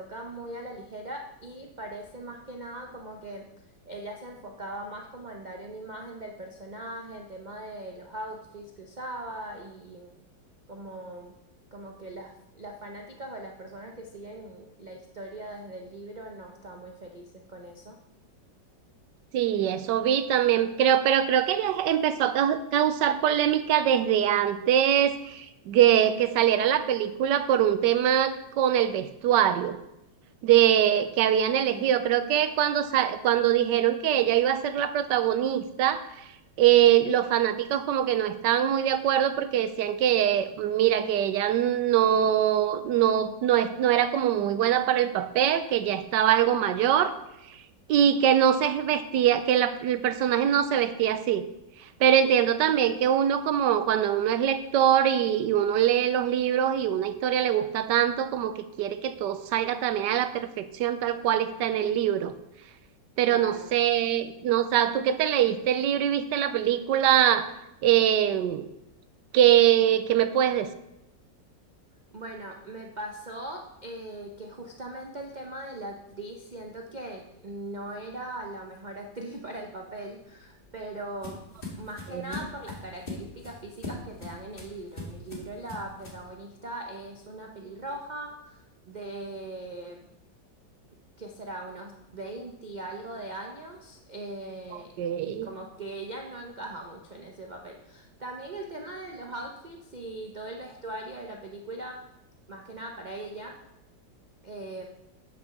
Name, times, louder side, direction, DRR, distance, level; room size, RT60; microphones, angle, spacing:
voice 1, 0.0-3.5 3.9-10.1 10.7-11.3 11.7-18.0 31.7-32.1 63.2-63.7 72.1-81.4 81.8-90.1 91.2-94.9 95.2-102.0 102.5-103.6 104.4-104.9, right 1 dB, 40° right, 1 dB, 0.6 m, -40 dB
voice 2, 19.3-29.8 30.4-36.0 36.6-47.1 47.9-51.5 52.0-62.3 63.2-67.5 67.8-68.7 69.3-70.7 82.1-82.2 95.0-95.5, right 10 dB, 75° right, 11 dB, 1.2 m, -23 dB
sound 1, 80.3-86.3, left 2 dB, 30° left, 2.0 m, -41 dB
8.6 x 6.3 x 5.9 m, 0.86 s
omnidirectional pair, 2.0 m